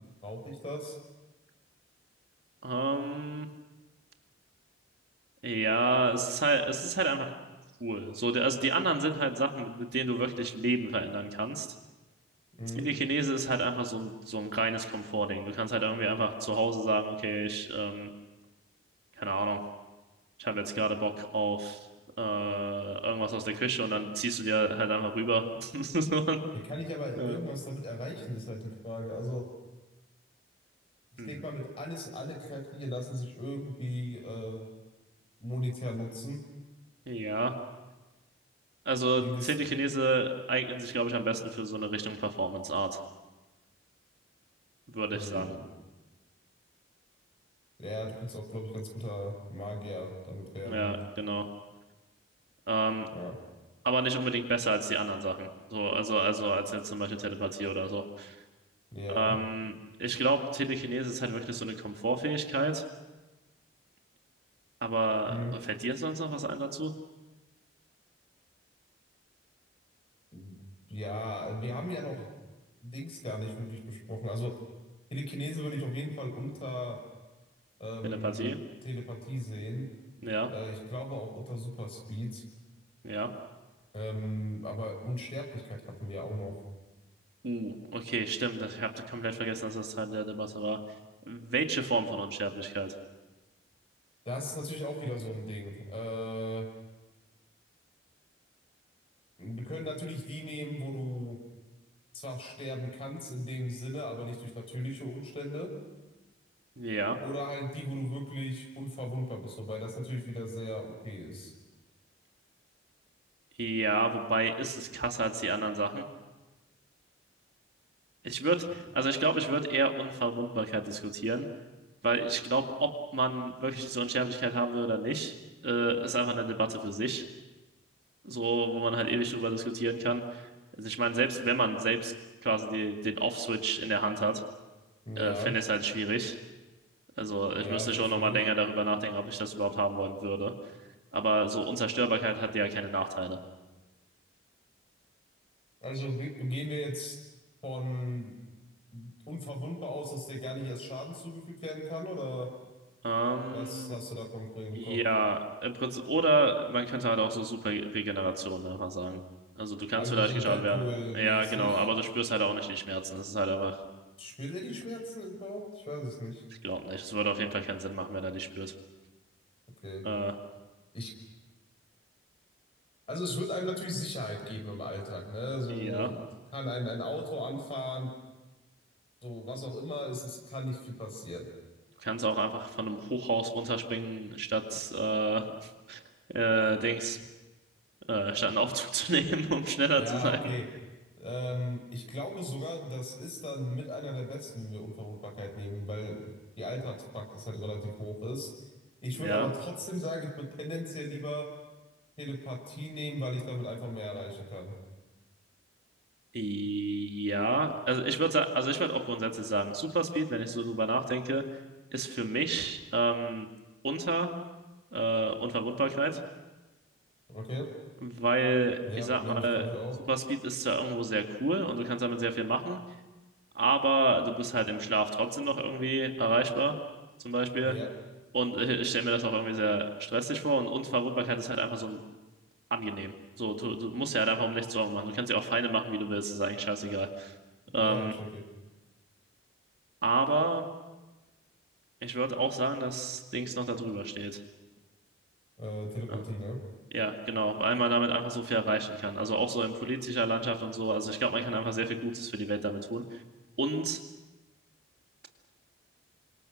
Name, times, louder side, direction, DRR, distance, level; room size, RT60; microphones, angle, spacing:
voice 1, 0.2-1.0 12.6-12.9 26.7-29.5 31.2-34.8 35.4-36.4 39.2-39.5 45.1-45.6 47.8-50.9 53.1-53.4 58.9-59.4 65.3-65.5 70.3-70.6 70.9-72.3 72.8-74.5 75.1-77.0 77.8-78.6 78.8-79.9 80.5-82.4 83.9-86.5 94.3-96.7 99.4-101.4 102.1-105.7 107.2-111.5 135.1-135.5 137.6-138.4 145.8-147.2 147.6-148.3 148.9-152.5 153.5-155.0 160.0-161.9 164.2-166.4 169.8-170.0 170.9-171.1 173.1-176.3 176.5-178.1 179.2-181.5 190.0-190.6 191.2-198.5 199.0-201.5 202.2-204.7 217.3-217.7 218.9-220.0 227.6-227.9 237.8-238.4 245.6-246.6, equal, 35° left, 4 dB, 5.9 m, -37 dB
voice 2, 2.6-3.5 5.4-7.3 7.8-11.7 12.8-18.1 19.2-19.6 20.4-21.8 22.2-26.4 27.2-27.4 31.2-31.4 37.1-37.5 38.9-42.9 44.9-45.6 50.6-51.4 52.7-53.1 53.8-58.3 59.1-59.7 60.0-62.8 64.8-66.9 78.0-78.6 80.2-80.5 83.0-83.3 87.4-90.8 91.3-92.9 106.8-107.2 113.6-116.0 118.2-121.5 122.0-125.3 125.6-127.2 128.2-130.4 130.8-132.1 132.4-134.4 135.2-136.4 137.2-140.5 141.1-143.4 153.0-154.0 154.7-159.2 159.6-160.8 161.1-163.8 166.6-168.7 170.0-170.3 175.7-176.1 182.0-186.0 186.3-187.2 188.1-190.5 199.1-199.5 206.3-211.4 211.9-213.5 213.8-214.3 214.9-216.2 218.0-219.6 220.1-222.8 223.5-226.7 227.2-227.7 228.3-232.0 232.7-237.3 237.7-238.1 240.0-240.6 242.0-244.4 246.1-246.2 246.9-253.0 253.6-254.0, right 3 dB, 65° right, 4 dB, 2.2 m, -30 dB
29.0 x 25.5 x 6.6 m, 1.1 s
head